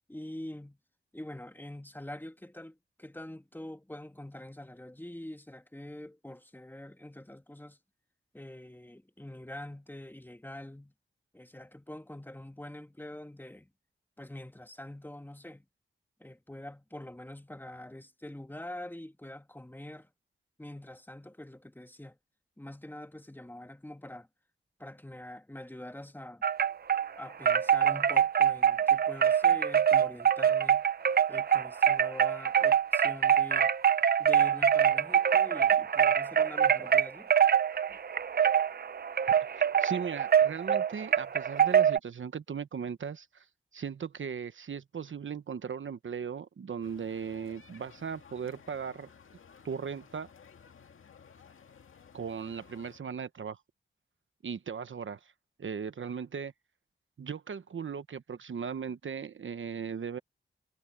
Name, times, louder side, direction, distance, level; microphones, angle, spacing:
voice 1, 0.1-0.8 1.1-7.8 8.3-10.9 11.3-13.7 14.2-15.6 16.2-20.1 20.6-22.2 22.6-24.3 24.8-26.4 27.2-30.8 31.3-33.7 34.2-37.3 37.9-38.0, left 1 dB, 10° left, 1.4 m, -45 dB
Wind chime, 26.4-27.1 27.5-42.0, right 8 dB, 50° right, 0.5 m, -24 dB
voice 2, 39.4-43.4 43.7-49.1 49.6-50.3 52.1-53.6 54.4-55.3 55.6-56.5 57.2-60.2, right 6 dB, 75° right, 1.1 m, -38 dB
sound 1, 46.8-53.0, left 6 dB, 80° left, 1.9 m, -56 dB
cardioid pair, 45°, 21 cm